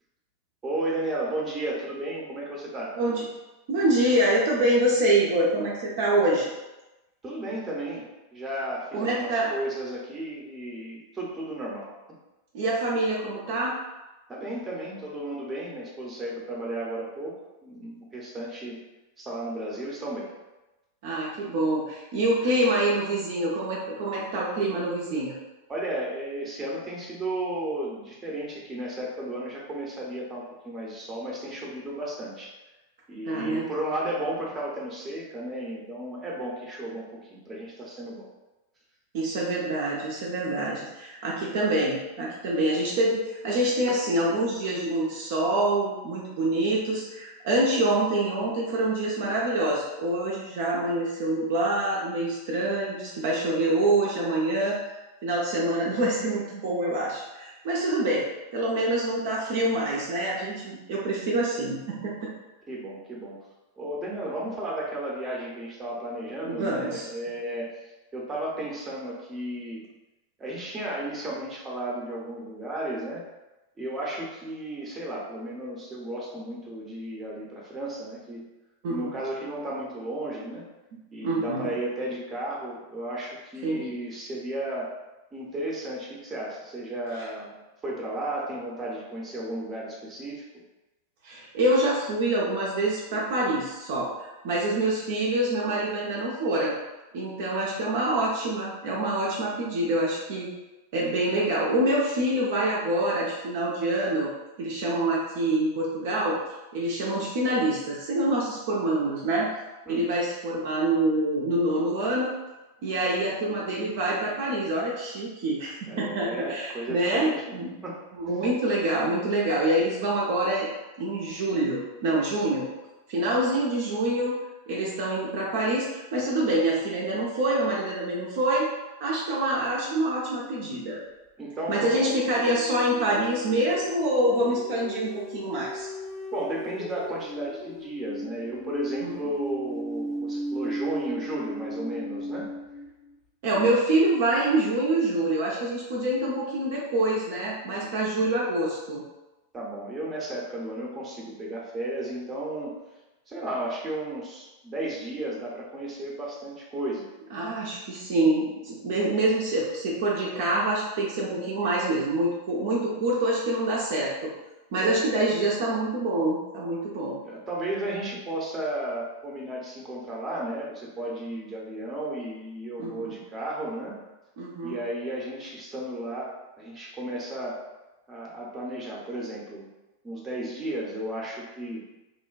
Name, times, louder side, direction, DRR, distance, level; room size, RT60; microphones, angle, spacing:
voice 1, 0.6-2.9 7.2-8.0 8.3-11.9 14.3-17.3 17.6-18.8 19.2-20.3 25.7-32.5 33.1-38.3 62.7-63.3 63.8-67.7 68.1-69.8 70.4-73.2 73.8-78.4 78.9-80.6 81.1-84.9 85.3-90.4 109.9-110.1 115.9-118.0 131.4-132.1 136.3-142.5 149.5-152.8 153.3-157.1 164.8-165.0 167.2-174.0 174.6-177.6 178.1-179.7 180.0-181.8, right 1 dB, 15° right, -3 dB, 0.7 m, -34 dB
voice 2, 3.7-6.5 8.9-9.5 12.5-13.8 21.0-25.3 33.2-33.7 39.1-55.0 55.2-58.2 58.5-62.3 66.4-67.1 78.8-79.1 81.2-81.7 83.6-83.9 87.1-87.3 91.2-96.8 97.1-100.5 100.9-104.3 104.6-106.4 106.7-109.5 109.9-112.3 112.8-117.7 118.1-120.7 121.0-122.7 123.1-124.4 124.7-128.7 129.0-131.0 131.7-135.9 139.0-139.1 143.4-149.0 157.3-164.3 164.7-167.2 172.8-173.2 174.4-174.8, right 1 dB, 50° right, -4 dB, 0.5 m, -26 dB
sound 1, 129.8-129.9 131.8-142.9, equal, 25° left, 0.4 m, -36 dB
3.0 x 2.1 x 2.4 m, 1.0 s
figure-of-eight pair, 90°, 0 cm